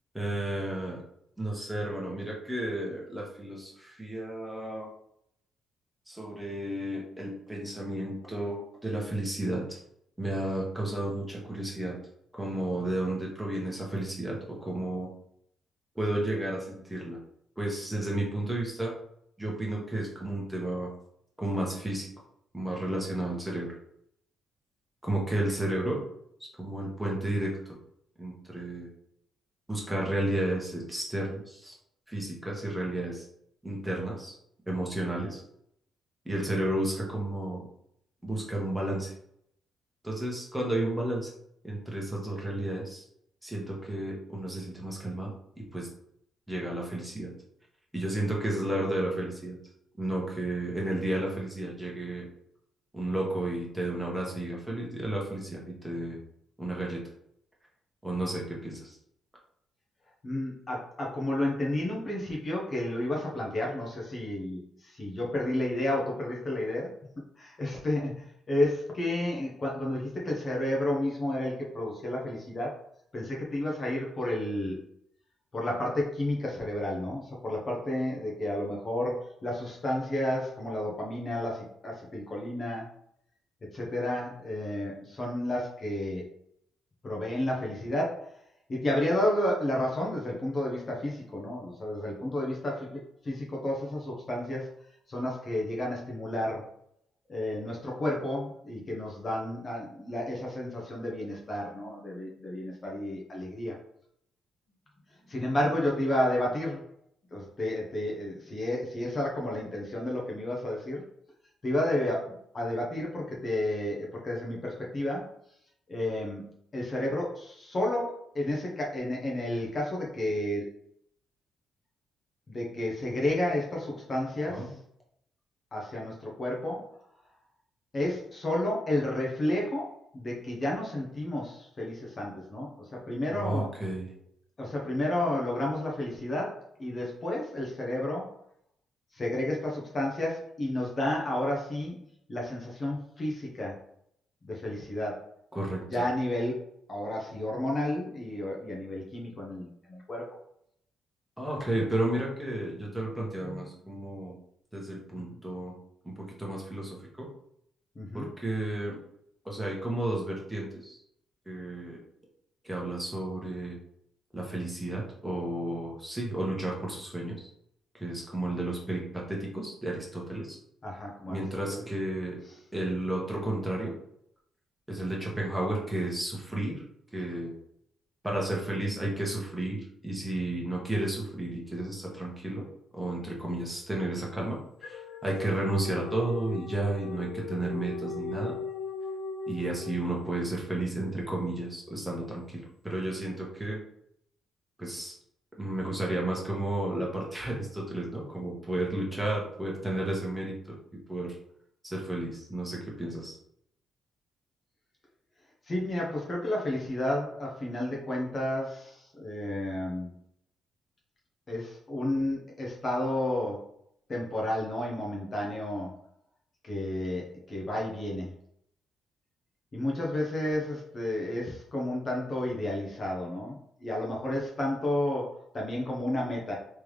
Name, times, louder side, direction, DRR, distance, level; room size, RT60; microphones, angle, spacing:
voice 1, 0.1-1.0 1.4-4.9 6.1-9.8 10.2-12.0 12.3-15.1 15.9-17.2 17.6-18.9 19.4-20.9 21.4-22.1 22.5-23.7 25.0-26.0 26.4-27.8 28.2-28.9 29.7-31.7 32.1-33.3 33.6-34.3 34.7-35.4 36.2-37.6 38.2-39.1 40.0-41.3 41.6-43.0 43.4-45.9 46.5-47.3 47.9-49.6 50.0-52.3 52.9-56.2 56.6-57.0 58.0-59.0 124.5-124.7 133.3-134.1 145.5-145.8 151.4-154.4 154.7-155.7 156.0-157.3 158.1-159.0 159.4-161.0 161.5-162.0 162.6-163.8 164.3-167.5 167.9-170.6 171.3-172.4 172.7-173.9 174.9-176.7 177.1-177.5 178.2-182.7 182.9-188.5 189.5-193.8 194.8-195.1 195.6-200.7 201.1-201.4 201.8-203.3, right 1 dB, 5° right, -3 dB, 1.3 m, -32 dB
voice 2, 60.2-66.9 67.4-72.8 73.1-74.8 75.5-82.9 83.6-86.3 87.0-88.4 88.7-94.7 95.1-96.7 97.3-103.8 105.3-106.9 107.3-111.0 111.6-115.3 115.9-120.7 122.5-124.8 125.7-126.9 127.9-133.7 134.6-138.3 139.1-142.0 142.3-143.8 144.4-145.3 145.9-150.4 153.5-153.6 155.1-155.4 157.9-158.3 170.8-171.4 171.7-171.8 205.6-210.1 211.5-213.7 214.1-215.9 216.6-218.3 219.7-226.6, left 1 dB, 35° left, -2 dB, 1.0 m, -31 dB
sound 1, 184.2-190.5, left 4 dB, 60° left, 0.5 m, -38 dB
3.5 x 3.3 x 3.2 m, 0.71 s
cardioid pair, 90°, 0 cm